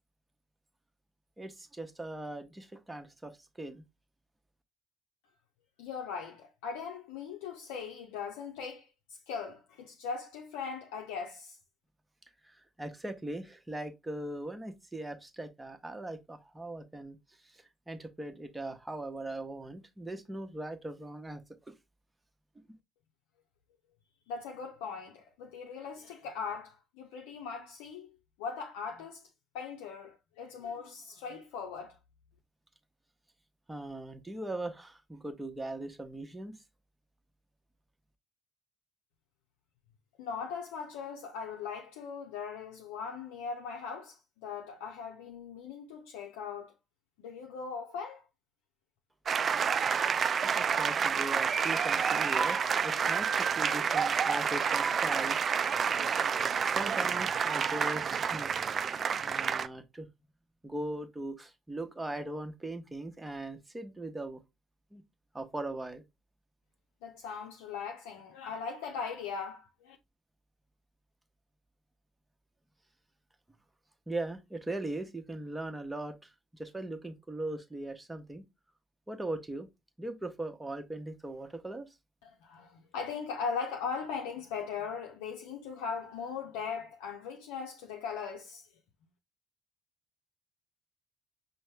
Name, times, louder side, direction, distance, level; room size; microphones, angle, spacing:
voice 1, 1.4-3.3 3.6-3.8 12.4-17.2 17.4-21.7 33.7-36.6 50.4-55.4 56.0-56.2 56.6-58.5 59.2-60.1 60.6-64.4 64.9-65.0 65.3-66.0 74.1-78.4 79.1-79.7 80.0-81.9, right 2 dB, 15° right, 0.9 m, -40 dB
voice 2, 5.8-11.6 24.3-28.1 28.4-29.3 29.5-32.0 40.2-46.7 47.2-48.3 67.0-70.0 82.2-88.7, left 5 dB, 75° left, 0.6 m, -39 dB
sound 1, 49.3-59.7, right 6 dB, 45° right, 0.3 m, -29 dB
5.3 x 2.1 x 3.3 m
hypercardioid pair, 50°, 0 cm